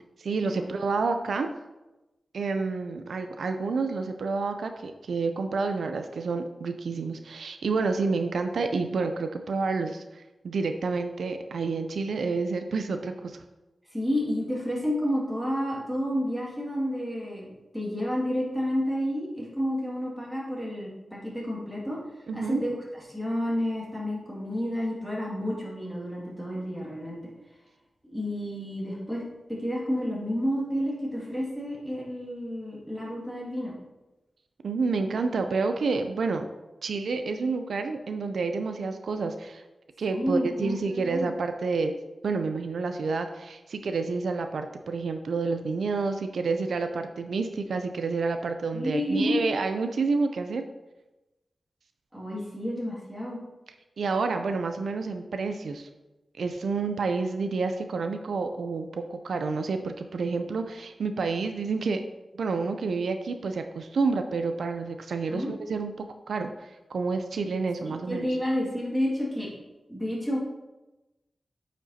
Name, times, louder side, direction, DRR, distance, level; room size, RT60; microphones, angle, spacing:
voice 1, 0.2-1.5 2.3-13.4 22.3-22.6 34.6-36.5 36.8-39.6 40.0-41.9 42.2-50.6 54.0-55.9 56.4-62.0 62.3-65.9 66.3-68.3, right 4 dB, 90° right, 7 dB, 0.4 m, -29 dB
voice 2, 13.9-22.0 22.3-22.8 23.1-27.2 28.0-29.2 29.5-33.7 40.1-41.3 48.7-49.4 52.1-53.4 65.3-65.5 67.8-69.5 69.9-70.4, equal, ahead, -5 dB, 2.2 m, -30 dB
8.8 x 5.1 x 2.8 m, 1.0 s
wide cardioid pair, 125°, 0 cm